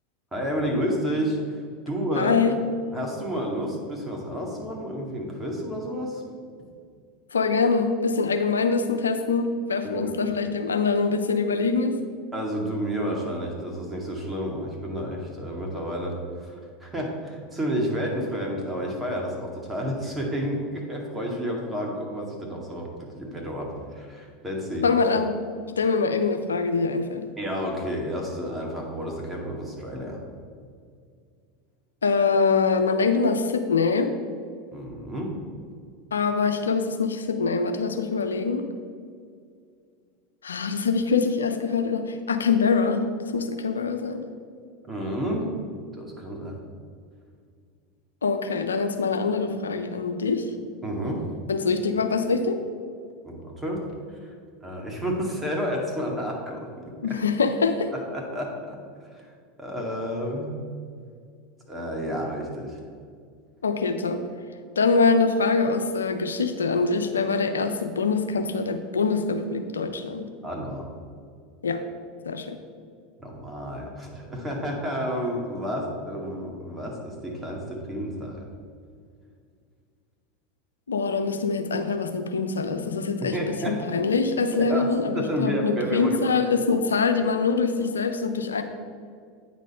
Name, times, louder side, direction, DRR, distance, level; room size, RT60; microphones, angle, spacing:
voice 1, 0.3-2.4 2.9-6.2 9.8-10.1 12.3-24.9 27.4-30.2 34.7-35.3 44.8-45.5 45.9-46.5 50.8-51.2 53.2-53.8 54.1-54.3 54.6-56.7 57.0-57.2 57.9-58.8 59.1-59.3 59.6-60.5 61.7-62.8 70.4-70.9 73.2-78.4 83.2-83.7 84.5-84.9 85.1-86.4, equal, 10° right, -1 dB, 2.1 m, -30 dB
voice 2, 2.1-2.6 7.3-12.0 24.8-25.3 25.8-27.3 32.0-34.1 36.1-38.7 40.4-44.2 48.2-50.5 51.5-52.6 57.0-57.9 63.6-64.2 64.8-70.3 71.6-71.8 72.3-72.6 80.9-83.4 83.7-88.6, left 4 dB, 90° left, 8 dB, 0.5 m, -24 dB
9.0 x 4.2 x 5.4 m, 2.2 s
hypercardioid pair, 90°, 0 cm